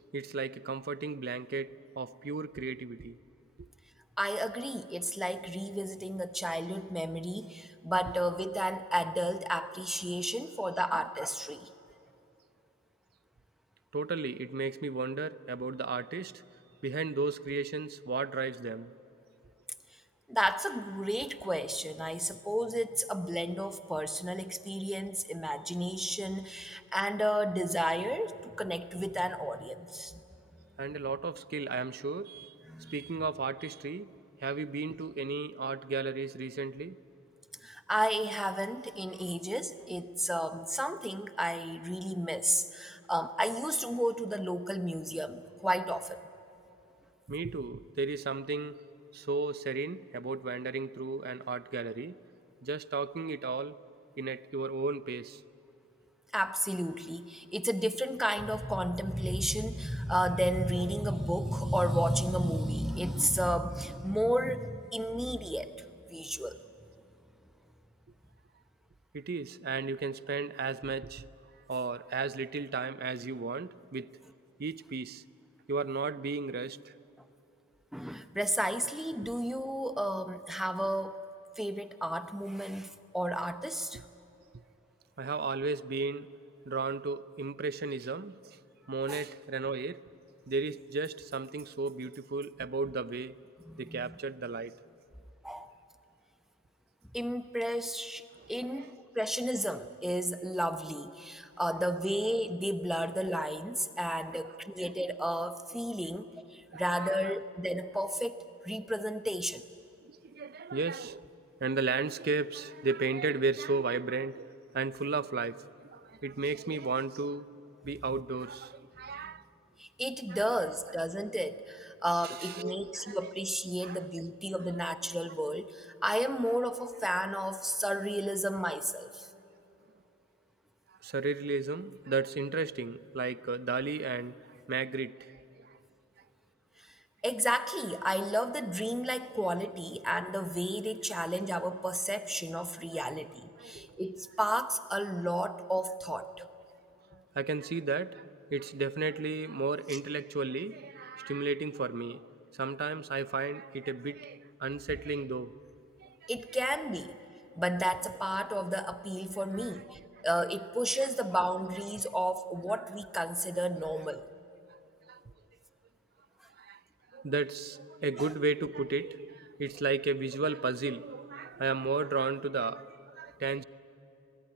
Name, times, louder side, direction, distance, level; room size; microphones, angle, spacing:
voice 1, 0.1-3.2 3.6-3.7 13.9-16.4 16.8-19.0 30.8-32.5 32.8-34.1 34.4-37.0 47.3-48.8 49.1-52.2 52.6-53.8 54.2-55.4 69.1-71.2 71.7-74.1 74.6-75.2 75.7-76.9 85.2-86.3 86.6-88.6 88.9-90.0 90.5-93.4 93.8-94.8 98.6-98.9 104.1-104.2 106.7-107.3 110.0-111.2 111.6-117.5 117.8-119.4 120.3-120.4 122.2-123.2 123.8-124.0 131.0-135.8 143.6-144.0 147.3-152.3 152.6-155.5 156.0-156.3 159.5-159.7 160.1-160.2 164.7-164.8 165.1-165.2 166.6-166.8 167.1-173.6, right 4 dB, 45° right, 0.5 m, -34 dB
voice 2, 4.2-11.7 19.9-20.0 20.3-30.2 32.7-32.9 37.6-46.2 56.3-66.6 77.9-81.2 81.6-84.0 89.1-89.2 93.6-94.2 95.4-95.7 97.1-98.2 98.5-109.6 119.8-129.3 136.8-136.9 137.2-146.5 156.3-157.1 157.6-164.3 168.2-168.3, equal, ahead, 0.7 m, -32 dB
26.0 x 20.0 x 9.9 m
head